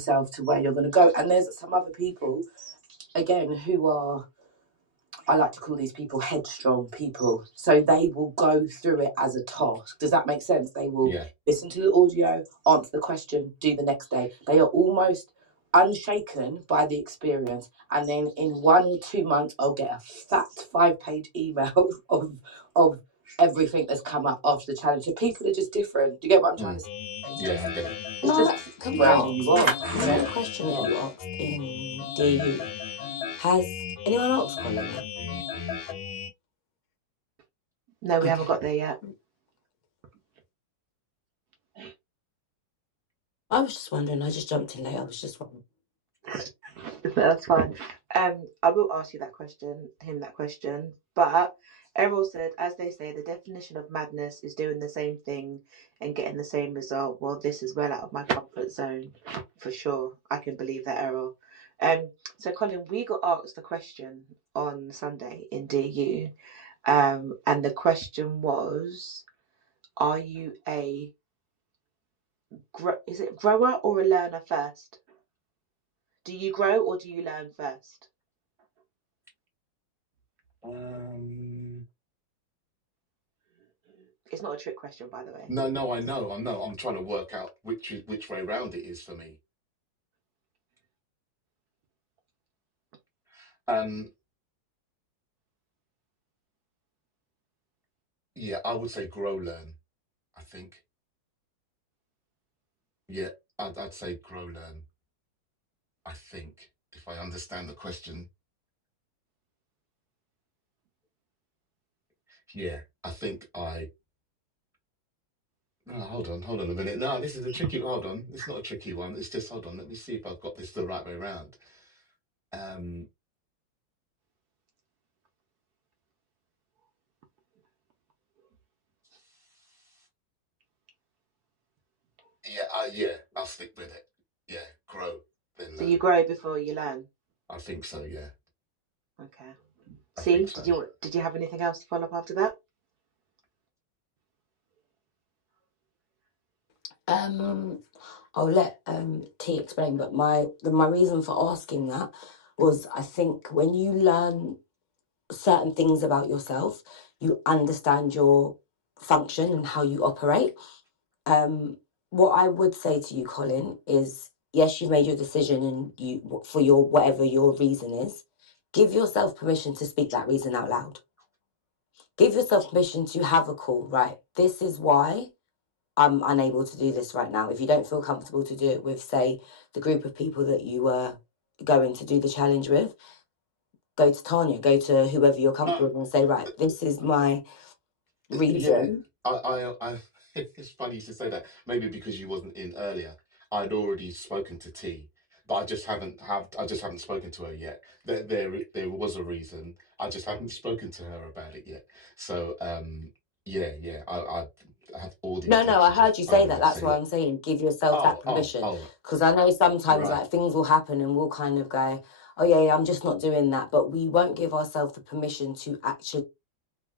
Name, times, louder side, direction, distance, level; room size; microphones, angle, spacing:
voice 1, 0.0-2.7 3.1-4.2 5.3-11.1 11.5-15.2 15.7-17.6 17.9-23.0 23.3-26.8 27.2-27.3 28.4-28.5 28.9-30.2, right 3 dB, 40° right, 0.9 m, -24 dB
sound 1, 26.8-36.3, left 8 dB, 90° left, 1.5 m, -35 dB
voice 2, 27.3-27.9 30.0-30.3 30.7-30.9 80.6-81.8 85.5-89.3 93.3-94.1 98.4-99.7 100.5-100.7 103.1-103.3 103.6-104.8 106.0-106.7 106.9-108.2 112.5-113.9 115.9-121.9 122.5-123.1 132.4-134.0 134.5-135.2 135.6-135.9 137.5-138.3 140.2-140.7 185.6-185.8 188.3-188.9 189.2-193.1 193.5-195.0 195.5-199.7 200.0-203.1 203.5-204.5 204.9-205.9 206.3-207.0 207.9-208.9 209.9-210.2, equal, ahead, 0.9 m, -34 dB
voice 3, 28.2-28.5 28.8-29.7 29.9-31.1 31.4-32.7 33.4-33.7 34.1-35.0 38.2-38.3 39.0-39.1 43.5-45.6 147.1-154.6 155.3-158.5 159.0-160.8 161.3-161.8 162.1-164.1 164.5-168.1 168.7-170.9 172.2-175.3 176.0-181.2 181.6-183.1 184.0-187.7 188.3-189.0 205.5-208.6 209.1-216.2, left 5 dB, 60° left, 0.8 m, -24 dB
voice 4, 38.0-39.0 41.8-41.9 46.2-62.1 62.4-64.2 64.5-69.2 70.0-71.1 72.7-74.8 76.3-77.9 84.3-85.5 118.4-118.5 135.8-137.0 139.2-139.5 140.2-142.5, right 6 dB, 70° right, 0.9 m, -28 dB
3.0 x 2.7 x 2.2 m
omnidirectional pair, 2.2 m